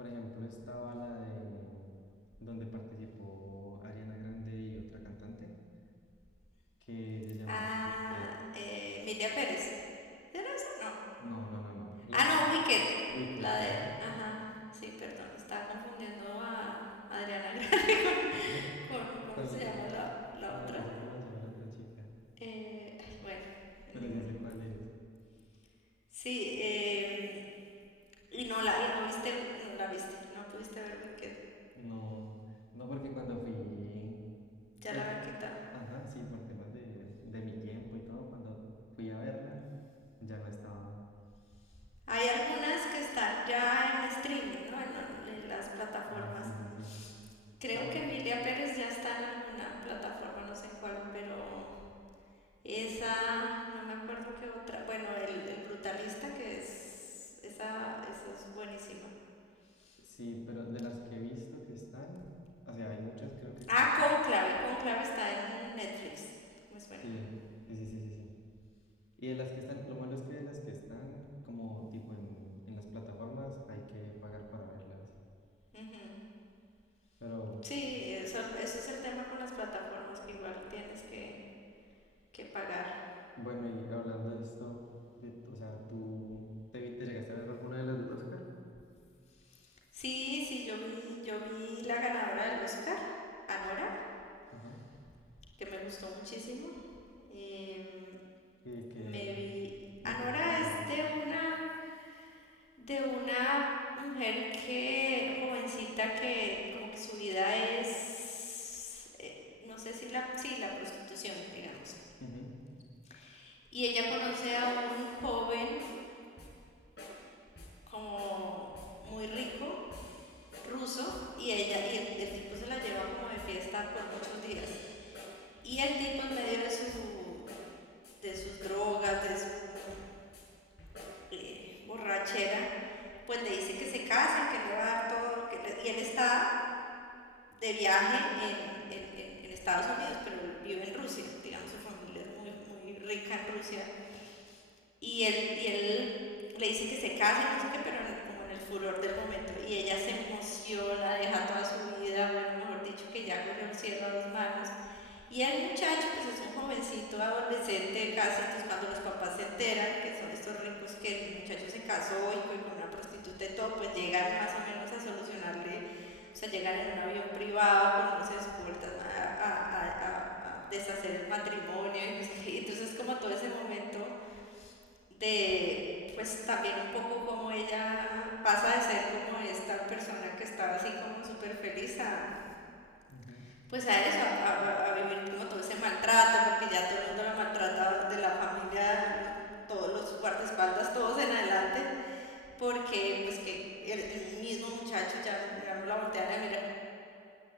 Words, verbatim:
Por ejemplo, esta bala de donde participó Ariana Grande y otra cantante que se llama Ah, eh, Emilia Pérez. ¿Era esa? No. No, no, no, no. La... Ah, no, Wicked. Wicked. La de. Ajá. Sí, perdón, estaba confundiendo a Adriana Grande con, ¿cómo se llama la, la otra? Eh, bueno. Pero ya sé cuál es. Sí, eh, y no la, y no viste, no la viste, no pudiste ver Wicked. No, no porque cuando fui. Ya la había quitado. Ajá, sí, por temas de, de mi tiempo y todo, cuando fui a verla, ya no estaba. Hay algunas que están ya en streaming, ¿no? En, en las plataformas. Ah, sí, sí. Creo que Emilia Pérez ya está en alguna plataforma, no sé cuál, pero esa, no me acuerdo qué otra. Bueno, el, el Brutalista, que es, esa, esa es buenísima. Sí, pero de las que he visto que están, o sea, hay muchas, creo que. Ah, Conclave, Conclave está en Netflix, me suena. Sí, sí, sí, sí, sí. Y de las que están, lo malo es que de las que están, como tipo en, en las plataformas, hay que pagar para verlas. Uh-huh. Pero. Sí, eso, eso es el tema con las plataformas, que igual tienes que, que pagar. Bueno, y hablando de esto, de, o sea, ¿tú te, te llegaste a ver alguna de las del Oscar? Sí, sí, yo vi, yo vi la ganadora del Oscar, Anora, uh-huh. que me gustó muchísimo. Eh, ¿Qué? Me vi. Anora es de una, de una mujer que, jovencita, que como que su vida es, eh, no sé si la, sí, la prostitución, digamos. Uh-huh. Y ella conoce a un joven como muy rico, ruso, y ella y el, el tipo se la lleva como de fiesta por muchos días. Y el tipo, en medio de su de sus drogas, de su eh, borrachera, pues le dice que se casen, que le va a dar todo, que le, y él está de viaje en, en, en Estados Unidos, pero vive en Rusia, digamos, su familia es muy, muy rica en Rusia, y él, y él le dice que se casen, no sé qué, pero como en el furor del momento, y ella se emociona, deja toda su vida, bueno, mejor dicho, que ya cogió el cielo a dos manos. Y el muchacho, pues es un jovencito adolescente, casi, entonces cuando los papás se enteran que son estos ricos, que el muchacho se casó y con una prostituta y todo, pues llegan más o menos a solucionarle, o sea, llegan en un avión privado, con unos escoltas a, a, a, a deshacer el matrimonio, y entonces como todo ese momento de, pues también un poco como ella pasa de ser como esta persona que estaba así como súper feliz a... pues a eso, a, a, a vivir como todo ese maltrato, porque ya todo el mundo la maltrata de la familia, todos los guardaespaldas, todos en adelante, porque pues que el, el mismo muchacho ya, ya no la voltean a mirar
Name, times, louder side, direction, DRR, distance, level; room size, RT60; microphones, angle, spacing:
voice 1, 0.0-1.9 2.4-5.5 6.9-8.3 11.2-12.3 13.1-14.0 18.5-18.7 19.3-19.7 20.5-22.1 23.9-24.9 31.7-32.3 32.7-34.2 34.9-35.1 35.7-38.6 39.0-39.7 40.2-41.0 46.1-47.0 47.7-48.0 60.0-62.3 62.7-63.9 67.0-67.3 67.7-68.3 69.2-75.1 77.2-77.6 83.4-84.8 85.2-88.4 94.5-94.8 98.6-99.5 100.0-100.9 112.2-112.6 183.1-183.5, left 1 dB, 90° left, 0 dB, 2.7 m, -43 dB
voice 2, 7.5-9.7 10.3-10.9 12.1-13.0 13.4-14.4 14.8-16.8 17.1-20.1 20.3-20.8 22.4-23.4 23.9-24.2 26.1-27.4 28.3-31.3 34.8-35.5 42.1-46.4 46.9-47.1 47.6-51.7 52.6-56.8 57.4-59.1 63.7-66.3 66.7-67.1 75.7-76.1 77.6-81.3 82.3-83.0 89.9-93.1 93.5-93.9 95.6-96.7 97.3-98.2 99.0-99.7 100.0-102.3 102.8-103.7 104.0-109.3 109.6-111.9 113.1-115.8 117.9-118.7 119.0-119.8 120.6-124.8 125.1-125.3 125.6-127.4 128.2-130.0 131.3-136.5 137.6-144.6 145.0-146.1 146.5-174.7 175.1-175.8 176.1-182.3 183.4-189.3 189.7-196.6, left 2 dB, 40° left, -2 dB, 3.7 m, -35 dB
sound 1, 114.1-115.5 115.8-116.1 116.4-116.7 117.0-117.2 117.6-117.8 118.2-118.4 118.7-119.6 119.9-120.8 121.1-121.4 121.7-123.7 123.9-126.6 126.9-127.2 127.5-127.7 128.0-129.4 129.7-130.5 130.8-131.2, left 1 dB, 65° left, 7.3 m, -49 dB
27.0 x 11.0 x 9.9 m, 2.4 s
head